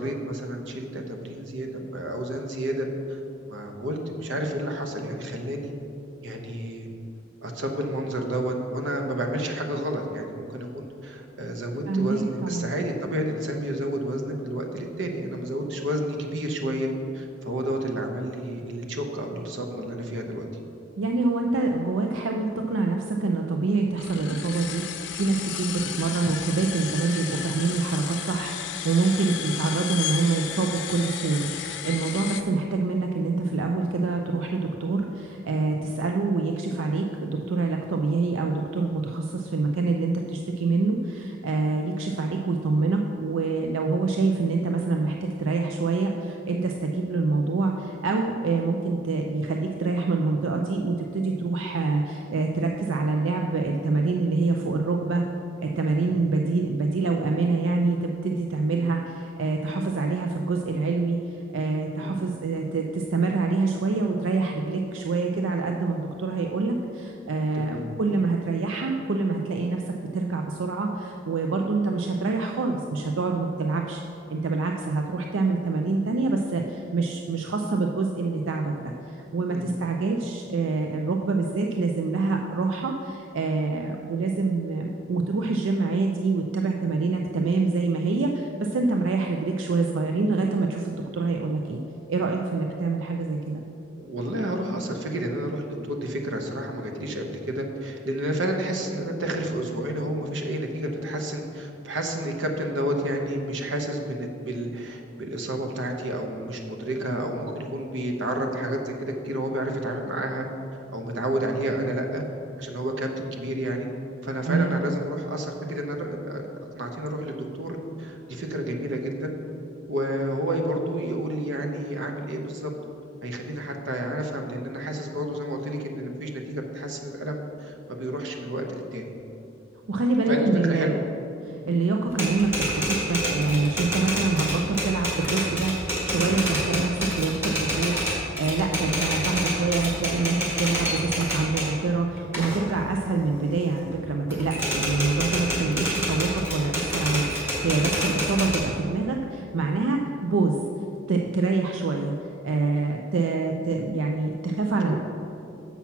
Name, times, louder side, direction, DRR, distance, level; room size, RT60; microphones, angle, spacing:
voice 1, 0.0-3.2 3.5-5.7 6.2-6.9 7.4-20.5 56.0-56.2 58.8-58.9 62.0-62.2 67.5-67.9 79.5-79.7 94.0-110.5 110.9-112.2 112.6-113.9 114.2-116.4 116.7-119.3 119.9-122.7 123.2-129.1 130.3-131.0 145.5-145.8 154.8-155.0, right 1 dB, 70° right, 3 dB, 0.9 m, -30 dB
voice 2, 11.9-12.7 21.0-55.2 55.6-61.2 61.5-74.0 74.3-91.8 92.1-93.6 114.4-114.8 129.9-130.9 131.5-150.6 151.1-152.1 152.4-154.9, right 3 dB, 90° right, 3 dB, 0.5 m, -26 dB
sound 1, 24.0-32.4, left 10 dB, 65° left, 0.5 m, -33 dB
Typewriter, 132.1-141.7 142.2-143.9 144.3-148.6, equal, 15° right, 1.7 m, -28 dB
7.1 x 5.8 x 5.8 m, 2.8 s
head